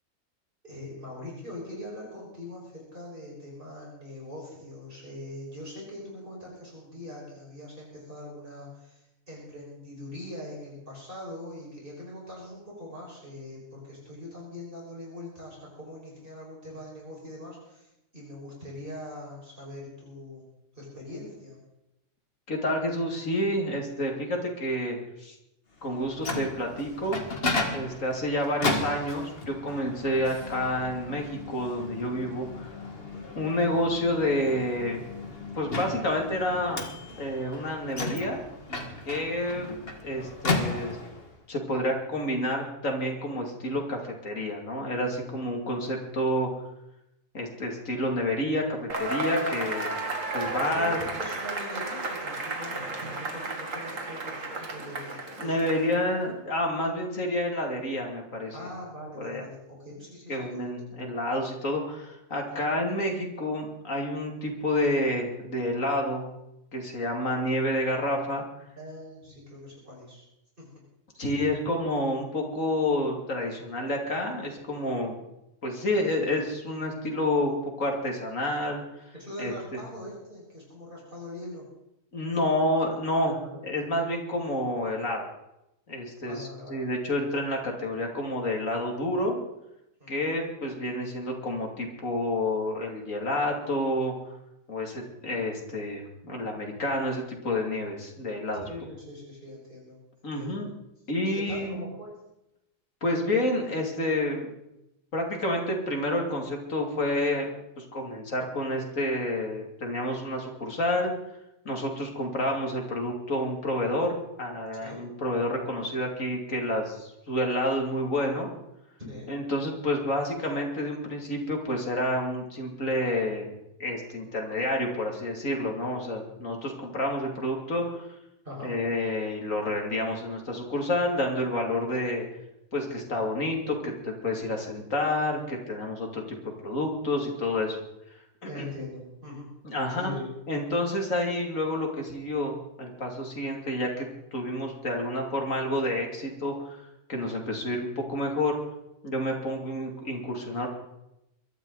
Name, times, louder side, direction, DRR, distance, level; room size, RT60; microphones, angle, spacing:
voice 1, 0.6-9.0 9.3-17.9 18.1-20.4 20.7-21.6 32.9-33.3 50.6-56.0 58.5-60.4 62.5-62.6 68.8-70.2 70.6-70.7 71.2-71.7 79.1-81.6 83.1-83.6 86.2-86.9 90.0-90.3 98.5-100.0 100.3-100.6 101.3-102.1 114.8-115.0 119.0-119.3 128.4-128.7 138.5-139.5 139.9-140.3, left 1 dB, 40° right, -4 dB, 5.8 m, -42 dB
voice 2, 22.5-25.3 25.8-27.2 27.7-32.7 33.3-35.0 35.5-36.9 37.2-38.4 39.1-39.7 40.0-41.0 41.5-46.5 47.3-50.0 50.3-51.0 55.4-58.6 59.1-59.4 60.3-66.3 66.7-68.4 71.2-75.2 75.6-78.8 79.4-79.8 82.1-83.3 83.6-85.2 85.9-89.4 90.1-94.1 94.7-98.7 100.2-100.7 101.1-101.8 103.0-104.5 105.1-107.5 107.8-111.1 111.6-118.5 119.3-123.5 123.8-128.0 128.6-132.2 132.7-137.8 138.4-138.7 139.6-140.1 140.5-146.8 147.1-148.6 149.0-150.7, left 1 dB, 70° left, 1 dB, 3.1 m, -29 dB
Microwave oven, 25.9-41.3, left 3 dB, 45° left, 1.9 m, -34 dB
Cheering / Applause / Crowd, 48.9-56.1, right 2 dB, 70° right, 2.4 m, -33 dB
23.0 x 13.0 x 4.0 m, 0.87 s
omnidirectional pair, 1.4 m